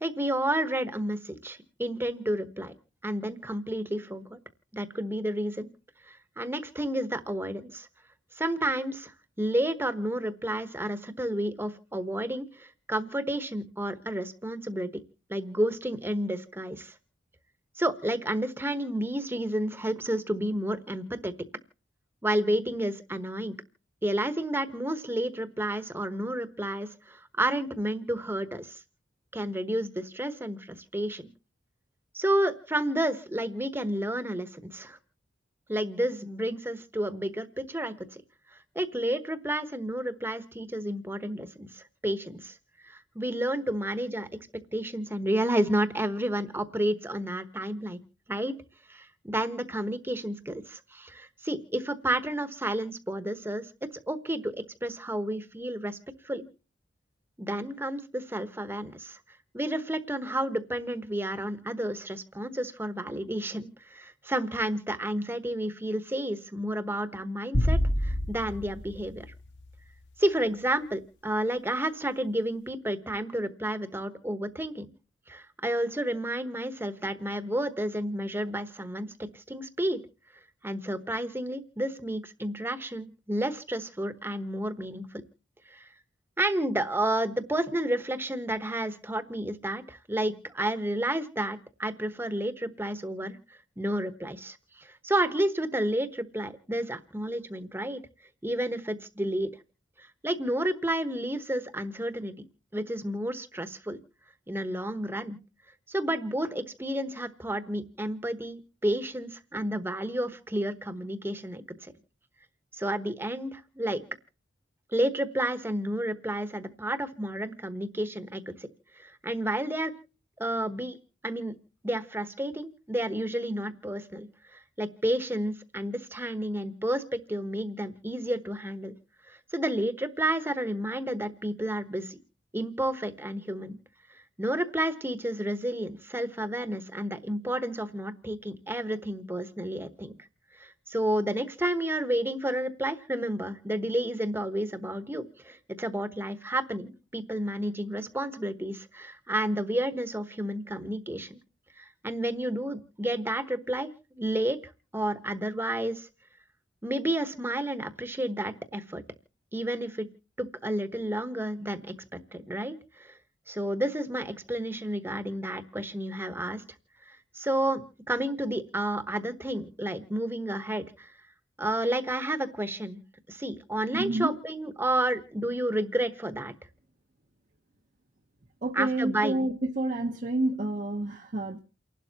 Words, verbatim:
Like we all read a message, intent to reply, and then completely forgot. That could be the reason. And next thing is the avoidance. Sometimes late or no replies are a subtle way of avoiding confrontation or a responsibility, like ghosting in disguise. So, like understanding these reasons helps us to be more empathetic. While waiting is annoying, realizing that most late replies or no replies aren't meant to hurt us can reduce the stress and frustration. So, from this, like we can learn our lessons. Like this brings us to a bigger picture, I could say. Like late replies and no replies teach us important lessons. Patience. We learn to manage our expectations and realize not everyone operates on our timeline, right? Then the communication skills. See, if a pattern of silence bothers us, it's okay to express how we feel respectfully. Then comes the self awareness. We reflect on how dependent we are on others' responses for validation. Sometimes the anxiety we feel says more about our mindset than their behavior. See, for example, uh, like I have started giving people time to reply without overthinking. I also remind myself that my worth isn't measured by someone's texting speed. And surprisingly, this makes interaction less stressful and more meaningful. And uh, the personal reflection that has taught me is that, like, I realized that I prefer late replies over no replies. So, at least with a late reply, there's acknowledgement, right? Even if it's delayed. Like, no reply leaves us uncertainty, which is more stressful in a long run. So, but both experience have taught me empathy, patience, and the value of clear communication, I could say. So, at the end, like, late replies and no replies are the part of modern communication, I could say. And while they are uh, be, I mean, they are frustrating, they are usually not personal. Like patience, understanding, and perspective make them easier to handle. So the late replies are a reminder that people are busy, imperfect, and human. No replies teaches resilience, self-awareness, and the importance of not taking everything personally, I think. So the next time you are waiting for a reply, remember the delay isn't always about you. It's about life happening, people managing responsibilities, and the weirdness of human communication. And when you do get that reply, late or otherwise, maybe a smile and appreciate that effort, even if it took a little longer than expected, right? So, this is my explanation regarding that question you have asked. So, coming to the uh, other thing, like moving ahead, uh, like I have a question. See, online shopping, or do you regret for that after Okay, so buying? before answering, uh, uh,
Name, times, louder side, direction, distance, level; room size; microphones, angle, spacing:
voice 1, 0.0-2.7 3.0-4.4 4.7-5.7 6.1-7.9 8.3-9.1 9.4-14.9 15.3-16.9 17.8-21.3 22.2-23.6 24.0-28.8 29.3-31.3 32.1-35.0 35.7-38.0 38.7-42.6 42.8-44.3 44.7-48.0 48.3-48.5 48.9-53.7 54.1-54.6 54.8-56.0 56.2-56.4 57.4-59.2 59.5-69.3 70.2-74.9 75.3-80.0 80.6-85.2 85.7-85.9 86.4-93.4 93.8-98.0 98.4-99.5 100.0-102.5 102.7-104.0 104.5-105.4 105.9-111.9 112.7-114.0 114.9-119.9 120.4-121.0 121.2-121.5 121.8-128.9 129.3-132.2 132.5-133.8 134.4-140.1 140.5-151.4 151.8-153.9 154.2-154.6 154.9-156.1 156.8-159.0 159.5-160.1 160.4-163.1 163.5-166.6 167.1-171.1 171.6-173.0 173.3-176.5 178.7-179.4, right 1 dB, 10° right, 1.1 m, -31 dB
sound 1, 67.5-70.0, left 1 dB, 75° left, 2.3 m, -28 dB
voice 2, 173.9-174.4 178.6-181.6, right 2 dB, 45° right, 0.9 m, -29 dB
29.0 x 12.0 x 2.8 m
head